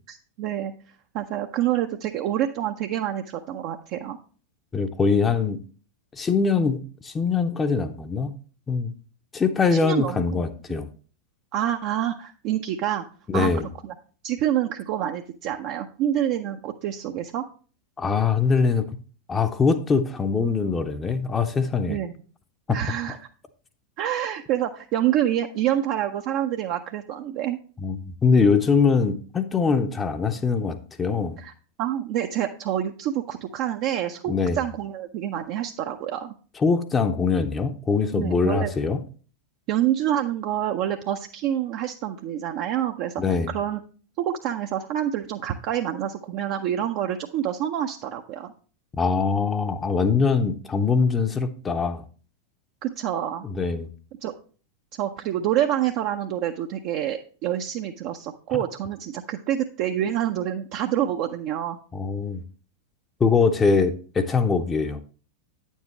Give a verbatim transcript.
네. 맞아요. 그 노래도 되게 오랫동안 되게 많이 들었던 것 같아요. 그 거의 한 십 년, 십 년까지는 안 갔나? 음, 칠, 십 년 팔 년 간 것 넘었고. 같아요. 아, 아, 인기가. 아, 네. 그렇구나. 지금은 그거 많이 듣지 않아요? 흔들리는 꽃들 속에서? 아, 흔들리는, 그- 아, 그것도 방범준 노래네. 아, 세상에. 네. 그래서 연금 이- 이연타라고 사람들이 막 그랬었는데. 어, 근데 요즘은 활동을 잘 안 하시는 것 같아요. 아, 네. 제, 저 유튜브 구독하는데 소극장 네. 공연을 되게 많이 하시더라고요. 소극장 공연이요? 거기서 네. 뭘 원래 하세요? 연주하는 걸 원래 버스킹 하시던 분이잖아요. 그래서 네. 그런 소극장에서 사람들을 좀 가까이 만나서 공연하고 이런 거를 조금 더 선호하시더라고요. 아, 아, 완전 장범준스럽다. 그쵸. 네. 저, 저 그리고 노래방에서라는 노래도 되게 열심히 들었었고, 저는 진짜 그때그때 유행하는 노래는 다 들어보거든요. 어, 그거 제 애창곡이에요.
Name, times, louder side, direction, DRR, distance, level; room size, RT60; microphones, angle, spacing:
voice 1, 0.1-0.7 1.1-4.2 9.7-10.4 11.5-13.0 13.3-13.5 13.8-13.9 14.2-17.4 21.9-22.1 22.7-23.3 24.0-27.6 31.4-31.5 31.8-36.3 38.1-38.7 39.7-43.8 44.2-48.5 52.8-53.4 54.2-54.3 55.0-61.8, right 11 dB, 45° right, 4 dB, 0.5 m, -27 dB
voice 2, 4.7-5.6 6.1-8.3 8.7-8.9 9.3-10.9 13.3-13.7 18.0-18.9 19.3-22.0 27.8-31.4 34.3-34.6 36.6-39.0 43.2-43.5 48.9-52.0 53.4-53.9 61.9-62.4 63.2-65.0, left 5 dB, 20° left, 8 dB, 0.6 m, -22 dB
9.3 x 7.3 x 2.9 m, 0.40 s
figure-of-eight pair, 90°, 0 cm